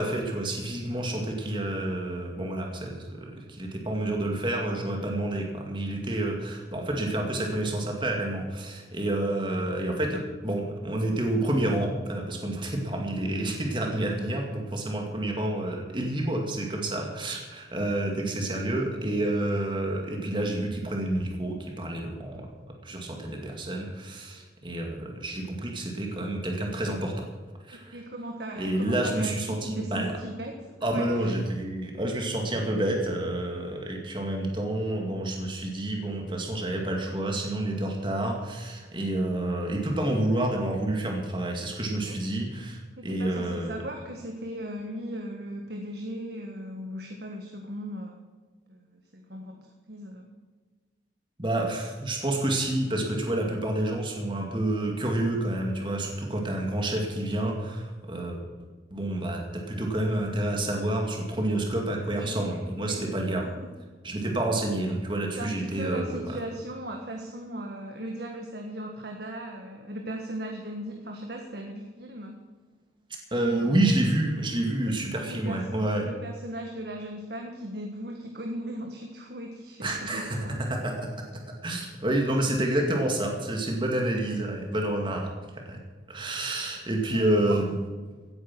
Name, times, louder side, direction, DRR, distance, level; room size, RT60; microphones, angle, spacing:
voice 1, 0.0-22.5 22.8-27.3 27.7-28.0 28.6-30.1 30.8-43.9 51.4-58.4 58.9-63.5 64.0-66.4 73.3-76.1 79.8-85.8 86.1-87.7, right 1 dB, 25° right, 1 dB, 2.3 m, -29 dB
voice 2, 27.7-30.5 30.8-31.3 42.1-42.2 42.6-42.7 43.0-48.3 48.7-50.3 62.2-63.5 65.4-72.4 73.4-73.8 74.9-75.0 75.3-75.6 76.0-80.6 87.0-87.6, right 1 dB, 65° right, 2 dB, 1.5 m, -38 dB
16.5 x 9.5 x 6.1 m, 1.4 s
head